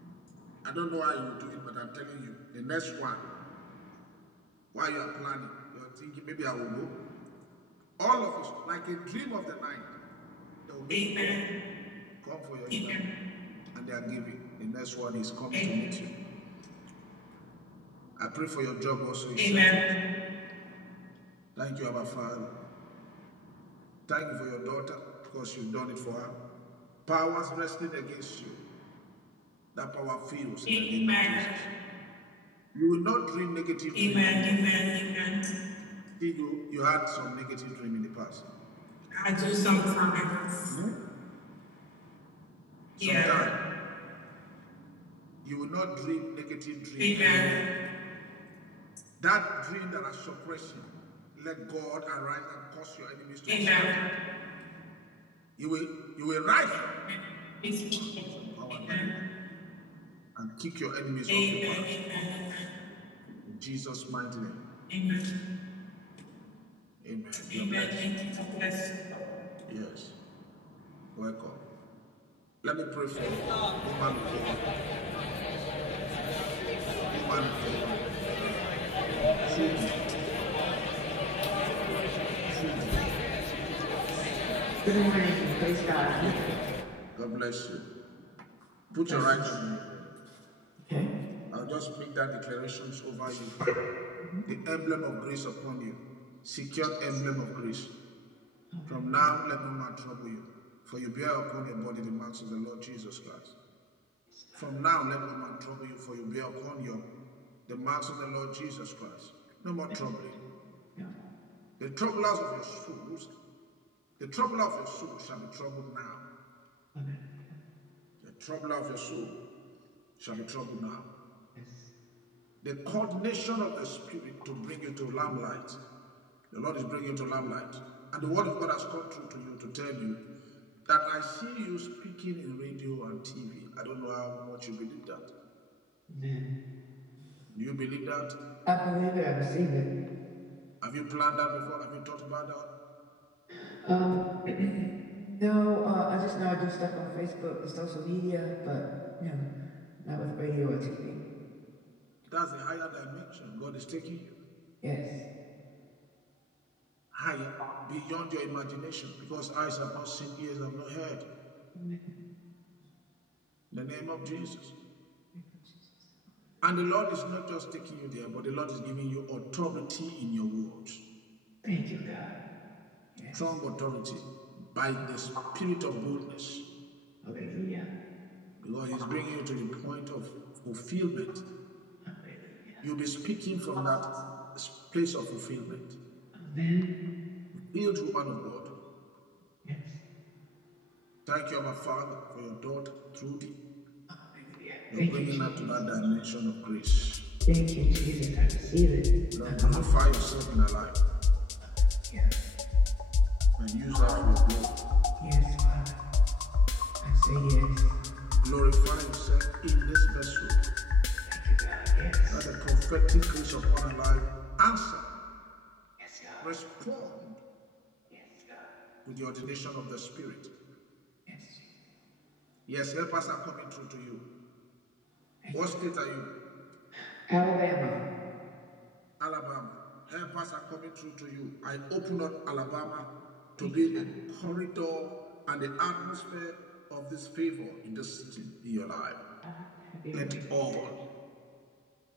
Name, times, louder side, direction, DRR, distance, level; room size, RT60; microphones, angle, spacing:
voice 1, 0.0-0.7 3.7-4.0 10.2-11.4 11.8-11.9 12.7-13.9 15.5-15.7 16.4-18.1 19.4-19.8 20.1-21.1 22.9-23.7 28.7-29.0 30.7-31.5 31.9-32.0 33.9-35.6 35.9-36.0 38.7-40.7 41.4-42.4 42.7-43.4 43.9-45.5 47.0-47.6 48.0-48.9 50.8-50.9 53.5-53.9 54.4-54.9 57.1-59.1 59.6-60.0 61.3-63.4 64.9-66.5 67.3-69.9 70.3-71.2 75.0-76.4 78.8-78.9 84.1-84.3, left 2 dB, 55° left, -4 dB, 4.3 m, -32 dB
voice 2, 0.6-3.2 4.7-6.9 8.0-9.8 10.7-11.4 12.2-12.9 13.7-16.1 18.2-19.8 21.6-22.5 24.1-25.0 25.3-26.3 27.1-28.6 29.7-31.6 32.7-34.6 36.2-38.4 40.7-40.9 43.0-43.5 45.4-47.6 49.2-50.8 51.4-54.0 55.6-55.9 56.2-56.9 57.9-59.2 60.3-61.8 63.5-64.8 67.0-68.0 69.7-70.1 71.2-71.6 72.6-73.4 73.8-74.6 77.1-77.9 78.3-78.8 79.4-80.0 82.5-83.1 86.2-86.3 87.1-87.8 88.9-90.1 91.5-93.5 94.5-96.0 96.4-97.9 98.9-100.4 100.9-103.5 104.6-107.0 107.7-109.3 109.6-110.4 111.8-113.3 114.2-116.2 118.2-119.3 120.2-121.0 122.6-125.8 126.5-127.7 128.1-130.2 130.9-135.2 137.5-138.3 140.8-142.6 152.3-154.3 157.1-157.5 157.9-161.2 163.7-164.7 166.6-171.0 173.3-174.2 174.6-176.6 178.6-180.3 180.6-181.3 182.8-184.0 184.5-185.8 187.7-188.6 191.3-192.8 193.1-193.5 194.9-197.3 199.3-200.9 203.6-204.7 208.3-210.6 212.3-214.3 214.6-215.1 216.4-217.4 219.1-220.4 222.7-224.2 225.5-226.3 229.2-229.7 230.1-233.1 233.6-235.2 235.5-236.5 236.9-239.2 240.1-240.9, right 3 dB, 80° right, 4 dB, 0.9 m, -35 dB
sound 1, 73.1-86.8, left 2 dB, 35° left, 0.6 m, -33 dB
voice 3, 84.1-86.5 89.1-89.4 90.3-90.4 90.9-91.1 93.3-93.8 94.2-94.5 98.7-99.1 104.3-104.7 111.0-111.3 116.9-117.2 117.5-117.6 120.2-120.3 121.6-121.7 128.2-128.3 136.1-136.5 137.2-137.3 138.7-139.9 143.5-148.8 149.2-149.5 150.0-151.2 154.8-155.1 157.6-157.7 161.7-162.0 171.6-172.4 173.2-173.4 177.2-177.9 182.0-182.9 184.0-184.1 186.3-186.9 189.6-189.8 194.1-195.4 197.5-199.1 199.4-199.9 201.6-201.7 202.1-202.3 203.9-204.2 205.2-206.0 207.0-207.9 211.3-212.5 216.0-216.6 218.1-218.7 221.3-221.6 225.4-225.6 226.9-228.0 233.6-233.7 239.4-240.4, equal, 15° right, -8 dB, 3.3 m, -32 dB
sound 2, 196.9-197.2 197.4-199.3 199.6-201.5 201.8-203.7 204.0-208.1 208.3-214.2, left 3 dB, 80° left, 0.4 m, -23 dB
20.5 x 18.5 x 2.5 m, 2.4 s
head